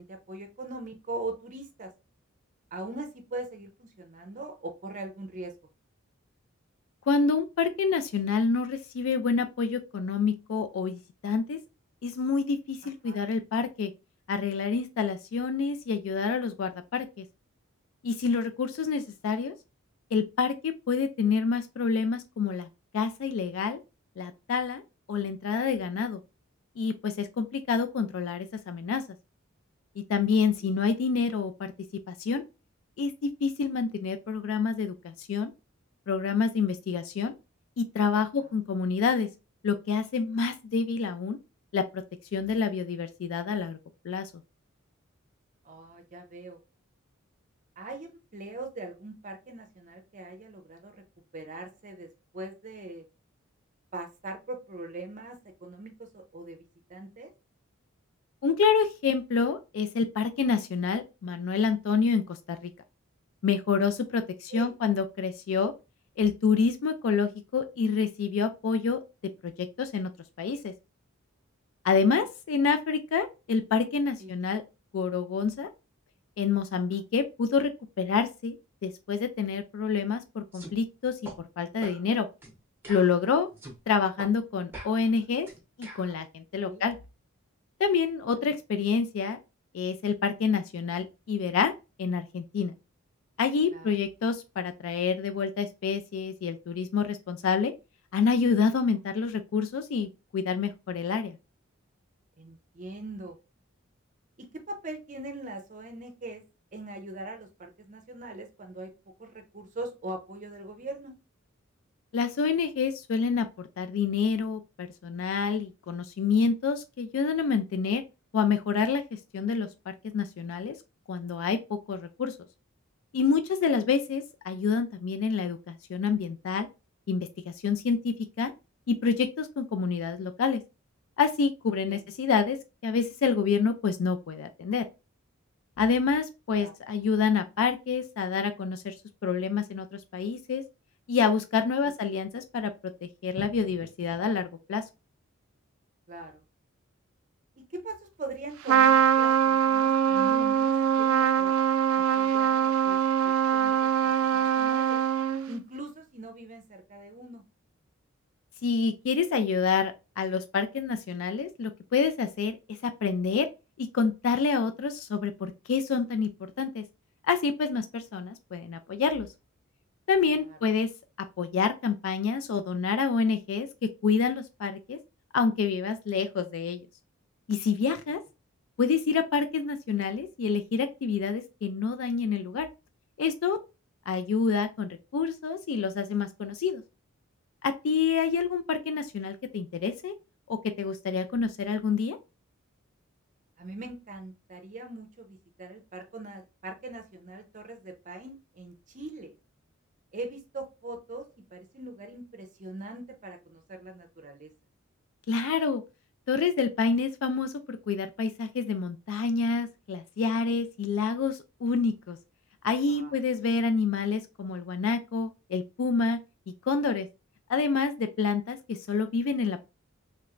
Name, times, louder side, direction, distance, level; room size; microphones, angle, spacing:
voice 1, 0.0-1.9 2.7-5.5 13.0-13.3 30.6-30.8 38.1-38.2 45.6-46.6 47.8-51.0 51.3-52.1 52.3-53.0 53.9-57.3 64.5-64.7 74.2-74.3 86.6-86.9 93.7-94.0 102.4-103.4 104.7-106.4 106.7-108.9 109.2-111.1 131.9-132.0 136.6-136.7 141.8-141.9 146.1-146.4 147.7-151.6 151.9-153.0 153.5-155.0 155.5-157.4 170.5-170.6 178.1-178.2 193.6-199.4 200.1-201.2 201.5-204.5 212.9-213.1, right 2 dB, 35° right, 0.6 m, -41 dB
voice 2, 7.1-11.6 12.0-13.9 14.3-17.2 18.0-19.5 20.1-22.7 22.9-23.8 24.2-24.8 25.1-26.2 26.8-29.0 30.0-31.7 32.1-32.4 33.0-35.5 36.1-37.3 37.8-39.3 39.6-41.4 41.7-42.0 42.3-43.8 44.0-44.3 58.4-62.7 63.4-65.7 66.2-69.0 69.4-70.1 70.4-70.7 71.8-74.6 74.9-75.7 76.4-78.6 78.8-81.3 81.6-82.3 82.9-83.5 83.9-85.5 85.8-87.0 87.8-89.4 89.7-91.7 92.0-92.7 93.4-97.7 98.1-101.4 112.1-118.0 118.3-119.7 120.0-120.7 121.1-122.4 123.1-126.7 127.1-128.5 128.9-130.6 131.2-132.6 132.8-134.9 135.8-138.9 139.2-140.6 141.1-142.7 143.0-144.8 158.6-163.5 163.8-166.3 166.6-166.8 167.3-169.3 170.1-170.9 171.4-175.0 175.3-176.9 177.5-178.2 178.8-182.7 183.2-183.6 184.1-186.8 187.6-190.1 190.5-192.2 205.3-205.8 206.3-212.2 212.6-216.2 216.7-217.1 217.5-219.6, left 5 dB, 70° left, 0.3 m, -28 dB
sound 1, 80.5-80.7 81.2-81.4 81.8-82.0 82.4-82.6 82.8-83.8 84.2-84.3 84.7-86.1, right 1 dB, 10° right, 0.9 m, -44 dB
Trumpet, 148.7-155.6, right 9 dB, 80° right, 0.3 m, -23 dB
3.2 x 3.0 x 2.4 m
head